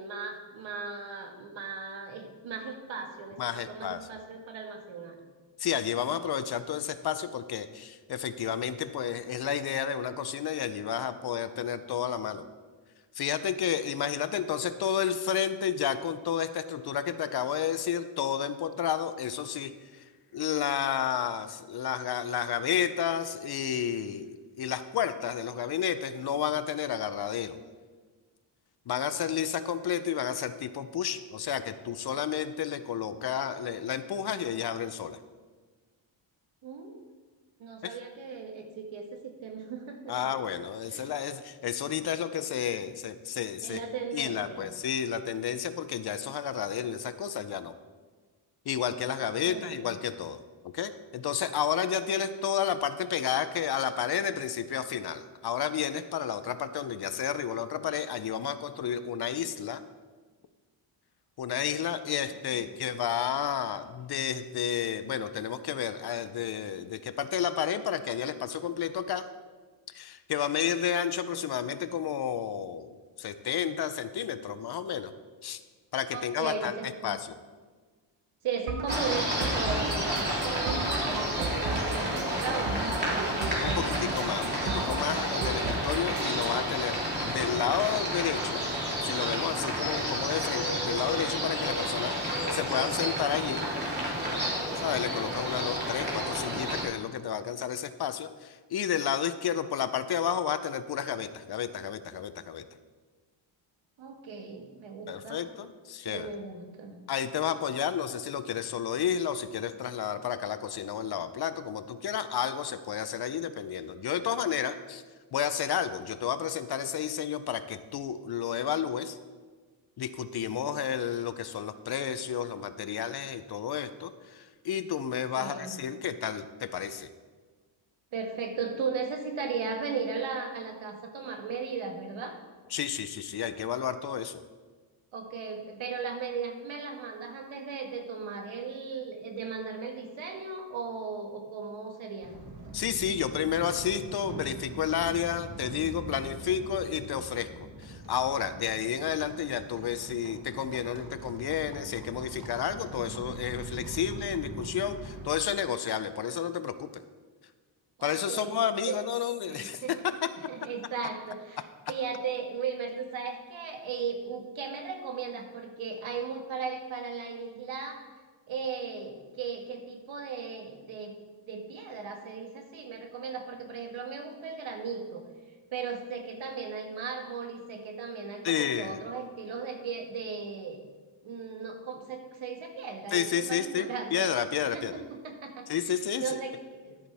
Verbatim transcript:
más, más, más, más espacio, más espacio. Más espacio para almacenar. Sí, allí vamos a aprovechar todo ese espacio porque efectivamente pues es la idea de una cocina y allí vas a poder tener todo a la mano. Fíjate que, imagínate entonces todo el frente ya con toda esta estructura que te acabo de decir, todo empotrado, eso sí, las, las, las gavetas y, y las puertas de los gabinetes no van a tener agarradero. Van a ser lisas completas y van a ser tipo push, o sea que tú solamente le colocas, le, la empujas y ellas abren solas. No sabía que existía ese sistema. Ah, bueno, eso, es la, es, eso ahorita es lo que se, se, se, se la hila, pues sí, la tendencia, porque ya esos agarraderos y esas cosas ya no. Igual que las gavetas, igual que todo, ¿ok? Entonces ahora ya tienes toda la parte pegada que a la pared de principio a final. Ahora vienes para la otra parte donde ya se derribó la otra pared, allí vamos a construir una isla. Una isla este, que va desde, bueno, tenemos que ver de, de qué parte de la pared para que haya el espacio completo acá, que va a medir de ancho aproximadamente como setenta centímetros, más o menos, para que tenga okay, bastante sí. espacio. Sí, ese es como un poquitico más, un poquitico más del escritorio y lo vas a tener del lado derecho. Si lo vemos así como, como de frente, del lado derecho para que las personas se puedan sentar allí. ¿Sabes? Le colocas una, dos, tres, cuatro sillitas, que es lo que te va a alcanzar ese espacio. Y del lado izquierdo, por la parte de abajo, vas a tener puras gavetas, gavetas, gavetas, gavetas, gavetas. Ok, me gusta. Perfecto, chévere. Me gusta. Ahí te vas a apoyar, no sé si lo quieres solo isla o si quieres trasladar para acá la cocina o el lavaplato, como tú quieras, algo se puede hacer allí dependiendo. Yo de todas maneras voy a hacer algo, yo te voy a presentar ese diseño para que tú lo evalúes, discutimos el, lo que son los precios, los materiales y todo esto, y tú me vas a decir qué tal te parece. Perfecto, tú necesitarías venir a la, a la casa a tomar medidas, ¿verdad? Sí, sí, sí, sí, hay que evaluar todo eso. Ok, pero las medidas me las mandas antes de, de tomar el, de mandarme el diseño o, o cómo sería. Sí, sí, yo primero asisto, verifico el área, te digo, planifico y te ofrezco. Ahora, de ahí en adelante ya tú ves si te conviene o no te conviene, si hay que modificar algo, todo eso es flexible, en discusión, todo eso es negociable, por eso no te preocupes. Para eso somos amigos, no, no. Exacto. Fíjate, Wilmer, tú sabes que, eh, ¿qué me recomiendas? Porque hay muy, para, para la isla, eh, ¿qué, qué tipo de, de, de piedra se dice así? ¿Me recomiendas? Porque, por ejemplo, a mí me gusta el granito, pero sé que también hay mármol y sé que también hay sí. otros estilos de piedra. De, no, ¿se, ¿Se dice piedra? Sí, sí, sí, sí, piedra, piedra, piedra. Sí, sí, sí. No sé,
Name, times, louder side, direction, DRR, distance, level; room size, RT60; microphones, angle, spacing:
voice 1, 0.0-3.4 3.7-5.2 36.6-37.1 37.6-40.3 40.9-41.1 43.6-44.7 49.4-50.0 62.5-62.9 76.1-77.2 78.4-83.4 104.0-105.4 106.1-107.0 125.4-125.8 128.1-132.4 135.1-142.3 158.0-158.5 158.9-159.0 159.5-160.0 160.5-168.1 168.5-171.2 171.5-175.2 175.7-180.8 181.2-184.3 184.7-187.0, right 5 dB, 70° right, 4 dB, 1.6 m, -37 dB
voice 2, 3.4-4.0 5.6-12.4 13.1-20.0 20.3-27.6 28.9-35.2 37.8-38.0 40.1-43.8 44.1-47.7 48.7-50.4 50.7-59.8 61.4-69.2 69.9-75.1 75.4-75.6 75.9-76.7 77.0-77.4 83.6-88.6 89.0-93.6 94.8-102.6 105.1-106.3 107.1-115.0 115.3-119.2 120.0-127.1 132.7-134.4 142.7-147.5 147.8-156.9 158.0-160.1 178.4-179.0 183.1-185.0 185.7-186.4, left 9 dB, 50° left, 12 dB, 0.6 m, -31 dB
sound 1, 78.7-86.7, right 3 dB, 85° right, 1.4 m, -35 dB
sound 2, 78.9-96.8, equal, 20° right, 3.4 m, -31 dB
sound 3, 142.2-155.3, right 2 dB, 45° right, 1.4 m, -43 dB
13.0 x 8.5 x 3.5 m, 1.4 s
cardioid pair, 105°, 49 cm